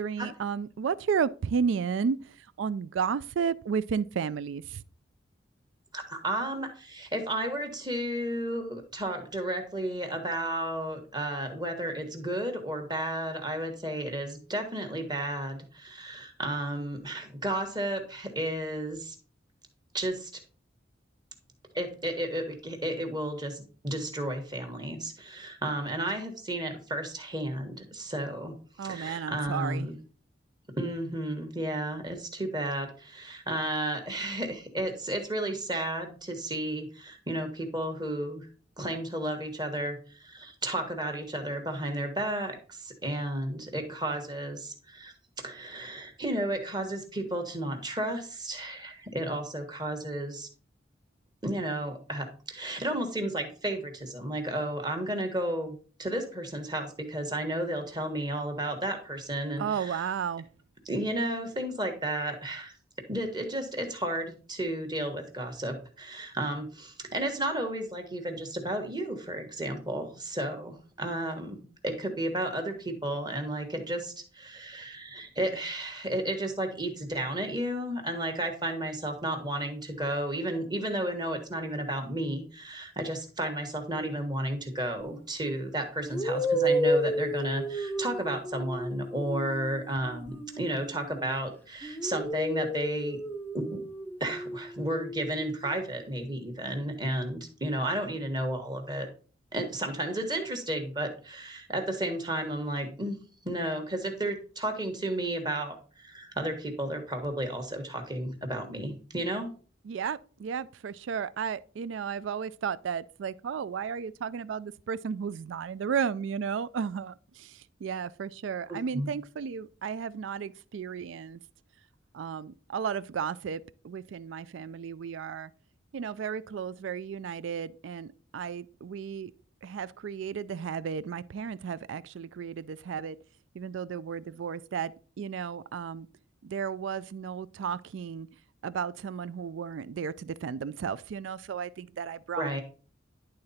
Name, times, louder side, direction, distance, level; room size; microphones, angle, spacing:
voice 1, 0.0-4.8 28.8-29.9 59.6-60.5 109.8-121.4 122.1-125.5 125.9-129.3 129.6-133.2 133.5-134.9 135.2-136.1 136.4-138.3 138.6-142.6, right 7 dB, 85° right, 0.4 m, -33 dB
voice 2, 5.9-19.1 19.9-20.3 21.7-28.5 28.8-30.0 30.8-38.5 38.8-45.1 45.4-50.5 51.4-60.1 60.8-62.8 63.1-93.2 93.5-93.8 94.2-99.1 99.5-103.2 103.4-109.5 118.7-119.1 142.4-142.6, right 1 dB, 20° right, 1.3 m, -33 dB
sound 1, 85.0-85.2 86.0-91.4 91.8-95.8, equal, 10° left, 0.7 m, -32 dB
10.5 x 3.8 x 4.2 m
head